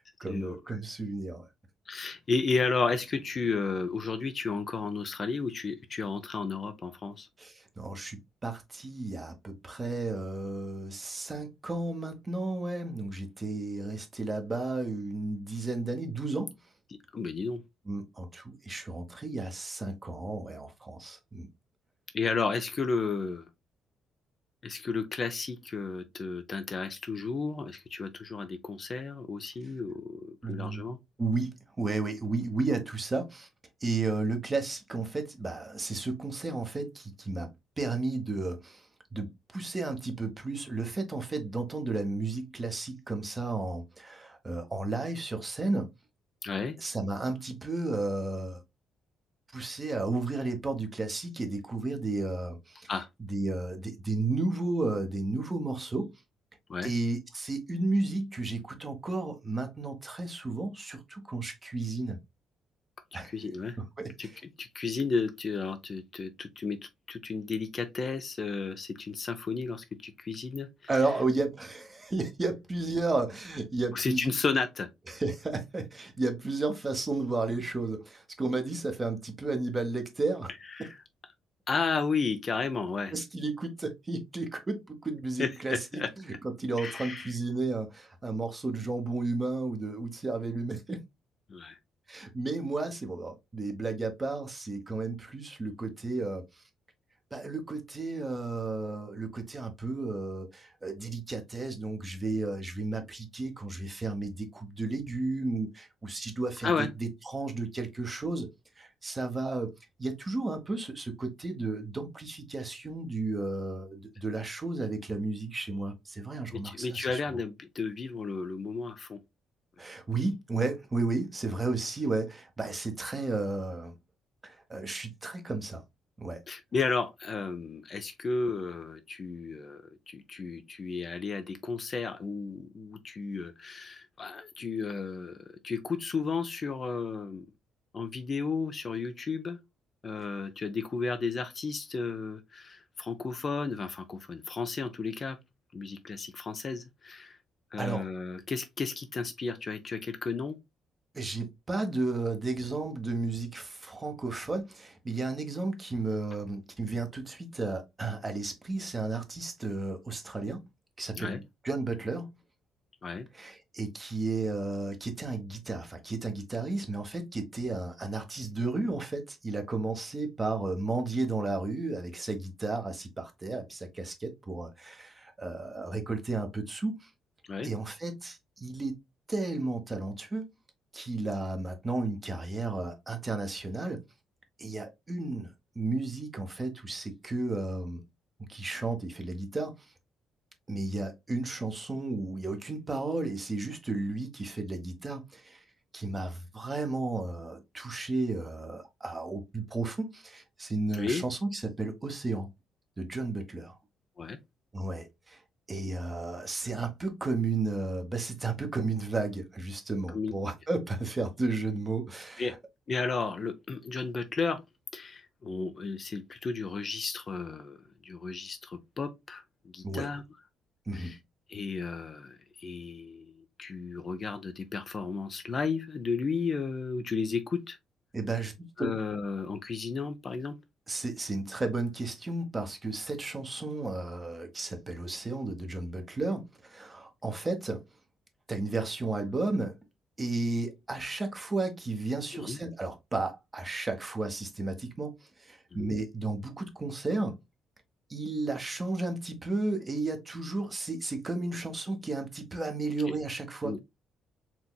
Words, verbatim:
comme, heu, comme souvenir, ouais. Et et alors, est-ce que tu, heu, aujourd'hui, tu es encore en Australie ou tu es tu es rentré en Europe, en France? Non, je suis parti il y a à peu près, heu, cinq ans maintenant, ouais, donc j'étais resté là-bas une dizaine d'années, douze ans, Di oh, bah, dis donc. mmh, en tout et je suis rentré il y a cinq ans, ouais, en France. Mmh. Et alors, est-ce que le est-ce que le classique, heu, te t'intéresse toujours? Est-ce que tu vas toujours à des concerts aussi, ou plus Ou largement? oui, ouais, oui, oui, oui à tout ça et heu, le classique, en fait, bah, c'est ce concert, en fait, qui qui m'a permis de, heu, de pousser un petit peu plus. Le fait, en fait, d'entendre de la musique classique comme ça en, heu, en live sur scène, Ouais. ça m'a un petit peu, heu, poussé à ouvrir les portes du classique et découvrir des, heu, Ah, des, heu, des des nouveaux, heu, des nouveaux morceaux ouais. et c'est une musique que j'écoute encore maintenant très souvent, surtout quand je cuisine. Quand tu cuisines, ouais. Ouais. Tu cu tu cuisines, heu, tu alors tu te tu tu mets toute toute une délicatesse, heu, c'est une symphonie lorsque tu cuisines? Alors, il y a il y a plusieurs, il y a Ou c'est plus une sonate? il y a plusieurs façons de voir les choses. Parce qu'on m'a dit: «Ça fait un petit peu Hannibal Lecter», Ah oui, carrément, ouais. parce qu'il écoute il écoute beaucoup de musique classique quand il est en train de cuisiner un un morceau de jambon humain ou de ou de cervelle humaine. Ouais. Mais moi, c'est bon, alors, des blagues à part, c'est quand même plus le côté, heu, bah, le côté, heu, le côté un peu, heu heu, délicatesse. Donc je vais, heu, je vais m'appliquer quand je vais faire mes découpes de légumes ou ou si je dois faire Ah des ouais? des tranches de quelque chose. Ça va, heu, il y a toujours un peu ce ce côté de d'amplification du, heu, de de la chose avec la musique chez moi. C'est vrai, hein, je Mais tu remarque mais ça tu assez as l'air souvent. de de vivre le le moment à fond. Oui, ouais, oui, oui, c'est vrai aussi, ouais. Bah, c'est très, heu heu, je suis très comme ça. Ouais. Mais alors, hem, est-ce que, heu, tu, heu, tu tu tu es allé à des concerts où où tu, heu, bah, tu, heu, tu écoutes souvent sur, hem, en vidéo sur YouTube? Heu, tu as découvert des artistes, heu, francophones, enfin francophones, français en tous les cas, musique classique française. Alors, Heu, qu'est-ce qu'est-ce qui t'inspire? Tu as tu as quelques noms? j'ai pas de d'exemple de musique francophone, mais il y a un exemple qui me qui me vient tout de suite à à l'esprit. C'est un artiste, heu, australien qui s'appelle Ouais, John Butler ouais, et qui est, heu, qui était un guitar enfin, qui est un guitariste, mais en fait, qui était un un artiste de rue, en fait. Il a commencé par, heu, mendier dans la rue avec sa guitare, assis par terre et puis sa casquette pour, heu heu, récolter un peu de sous. Et ouais. en fait, il est tellement talentueux qu'il a maintenant une carrière, heu, internationale et il y a une musique en fait où c'est que, hem, donc il chante et il fait de la guitare, mais il y a une chanson où il y a aucune parole et c'est juste lui qui fait de la guitare, qui m'a vraiment, heu, touché, heu, à au plus profond. C'est une Oui, chanson qui s'appelle «Océan» de John Butler. ouais. Ouais. Et heu, c'est un peu comme une, heu, bah, c'était un peu comme une vague justement Comme pour pas faire de jeu de mots. et et alors le John Butler, on heu, c'est plutôt du registre, heu, du registre pop, Ouais. guitare Mmh. et heu et tu regardes des performances live de lui, heu, ou tu les écoutes, Et ben, justement, heu, en cuisinant, par exemple? c'est c'est une très bonne question parce que cette chanson, heu, qui s'appelle «Océan» de de John Butler, en fait, tu as une version album et à chaque fois qu'il vient sur Mmh scène, alors pas à chaque fois systématiquement, mh. mais dans beaucoup de concerts, il la change un petit peu et il y a toujours c'est c'est comme une chanson qui est un petit peu améliorée OK. à chaque Mmh. fois.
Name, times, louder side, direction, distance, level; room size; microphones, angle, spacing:
voice 1, 0.2-1.4 7.4-16.5 17.9-21.5 30.4-30.8 31.2-33.5 33.8-37.5 37.8-38.8 39.1-45.9 46.8-48.6 49.5-52.9 53.3-56.1 56.8-62.2 63.1-63.3 64.0-64.3 70.9-74.3 75.1-80.5 83.1-91.0 92.1-96.4 97.3-108.5 108.8-109.7 110.0-117.2 119.8-123.9 124.4-125.8 126.2-126.4 147.8-148.0 151.1-160.6 161.0-162.3 163.3-177.1 177.6-179.0 179.3-180.5 180.9-184.0 184.6-185.5 185.7-188.0 188.5-189.7 190.7-195.6 195.9-202.5 203.0-203.7 204.7-205.4 205.7-212.5 219.8-220.1 220.9-221.2 228.1-228.9 230.9-237.8 238.5-239.7 240.2-245.1 245.4-247.4 248.1-253.8, right 3 dB, 30° right, 1.1 m, -33 dB
voice 2, 1.9-7.3 17.1-17.6 22.1-23.5 24.6-31.0 46.4-46.8 52.9-53.1 56.7-56.9 63.3-63.8 64.2-64.3 64.6-66.8 67.1-70.7 73.9-74.9 80.8-81.0 81.7-83.1 85.4-86.1 86.8-87.3 91.5-91.8 106.6-106.9 116.5-119.2 126.5-137.4 137.9-139.6 140.0-145.4 145.7-147.4 147.7-150.6 161.2-161.4 163.0-163.3 177.5-177.7 200.9-201.2 204.2-204.4 210.1-210.3 212.4-212.5 212.9-214.6 214.9-217.8 218.0-220.2 220.9-221.2 221.5-223.3 223.6-227.8 228.8-230.6 242.3-242.6 245.7-246.0 253.6-253.8, left 4 dB, 45° left, 0.6 m, -33 dB
4.5 x 2.8 x 2.3 m
hypercardioid pair, 50°, 0 cm